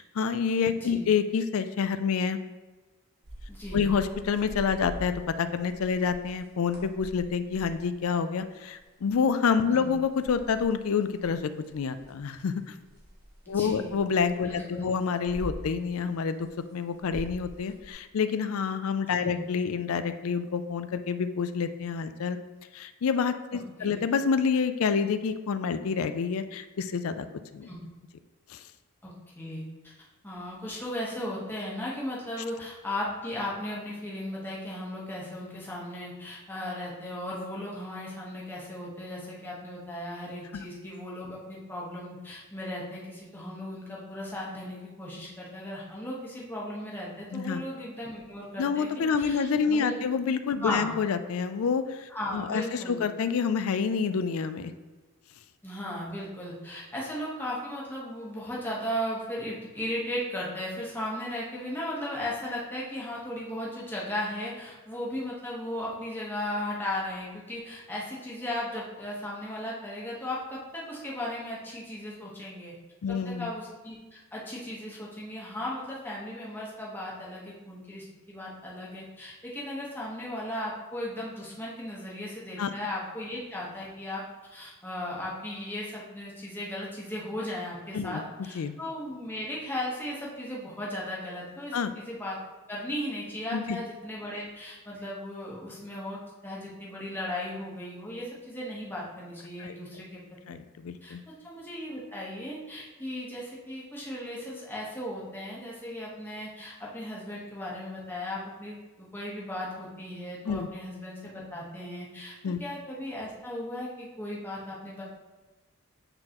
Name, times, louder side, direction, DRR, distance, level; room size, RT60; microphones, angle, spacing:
voice 1, 0.0-2.4 3.7-12.7 13.5-22.4 22.7-27.3 27.5-27.7 28.5-28.6 47.3-47.6 48.6-54.7 73.0-73.5 82.6-82.7 87.9-88.2 88.5-88.7 91.7-91.9 93.5-93.8 99.6-99.7 100.5-101.2 110.5-110.7 112.4-112.6, left 6 dB, 70° left, 11 dB, 0.4 m, -28 dB
sound 1, 3.2-9.5 9.9-16.1 16.3-17.9, equal, 45° right, 1.1 m, -44 dB
voice 2, 3.5-3.8 9.7-9.9 13.4-13.9 14.4-14.9 19.2-19.4 23.5-24.0 27.6-27.8 29.0-29.9 30.2-50.0 50.6-50.9 52.1-53.0 55.6-72.7 73.1-84.2 84.5-92.4 92.7-100.2 101.0-101.1 101.4-115.0, left 1 dB, 10° left, -5 dB, 1.2 m, -36 dB
8.8 x 3.8 x 3.0 m, 1.2 s
head